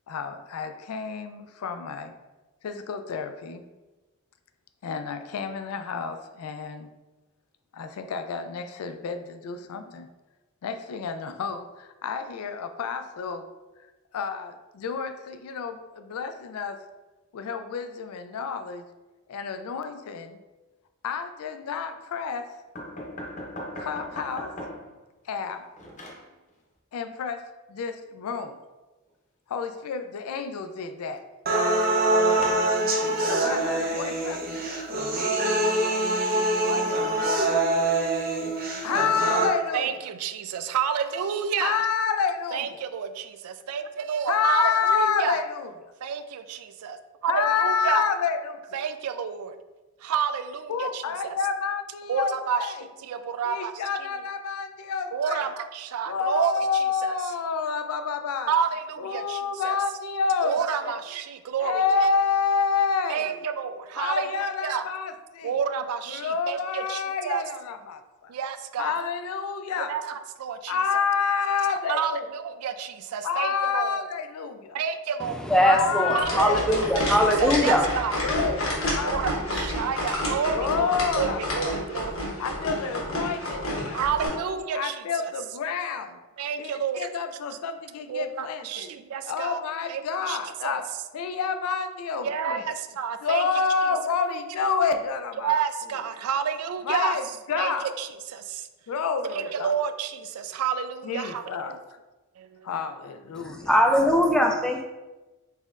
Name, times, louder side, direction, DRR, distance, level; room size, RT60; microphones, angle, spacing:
voice 1, 0.1-2.1 2.6-3.6 4.8-6.9 7.7-10.1 10.6-13.5 14.1-16.8 17.3-18.8 19.3-20.4 21.0-22.5 23.8-24.5 25.3-25.6 26.9-27.4 27.7-28.6 29.5-31.2 33.3-35.2 36.6-37.6 38.8-39.9 41.6-42.8 44.3-45.7 47.3-48.8 50.7-52.8 53.5-55.4 56.1-58.5 59.0-60.6 60.8-60.9 61.6-63.3 64.0-65.5 66.1-68.0 68.8-69.9 70.7-72.2 73.2-74.8 75.6-76.9 78.2-78.6 79.0-79.2 80.6-81.6 82.0-82.1 82.4-84.0 84.7-86.2 86.6-88.9 89.2-90.8 91.1-92.6 93.2-95.5 96.9-97.2 97.5-97.9 98.9-99.7 101.0-101.8 102.6-103.6, left 5 dB, 90° left, 9 dB, 0.4 m, -29 dB
sound 1, 22.8-25.0 25.3-26.3 31.9-32.8, left 1 dB, 35° left, 0.8 m, -38 dB
sound 2, 31.5-39.5, right 2 dB, 45° right, 0.6 m, -24 dB
voice 2, 39.7-41.8 42.5-45.4 46.0-48.0 48.7-49.6 50.0-51.4 52.1-54.1 55.1-57.3 58.5-59.8 60.4-62.1 63.1-64.9 65.4-67.4 68.3-69.0 69.8-71.1 71.9-74.1 74.7-75.5 76.1-76.5 77.1-78.2 79.0-82.3 83.9-85.3 86.4-87.1 88.1-89.6 89.9-90.0 90.3-90.4 90.6-90.8 92.2-93.5 93.8-94.0 95.4-98.7 99.2-101.8 102.4-102.7, right 7 dB, 85° right, 10 dB, 0.3 m, -30 dB
voice 3, 75.4-77.8 103.4-104.8, equal, 5° left, 2 dB, 0.4 m, -21 dB
sound 3, 76.2-84.3, left 1 dB, 65° left, 1.2 m, -29 dB
4.0 x 4.0 x 2.4 m, 1.1 s
head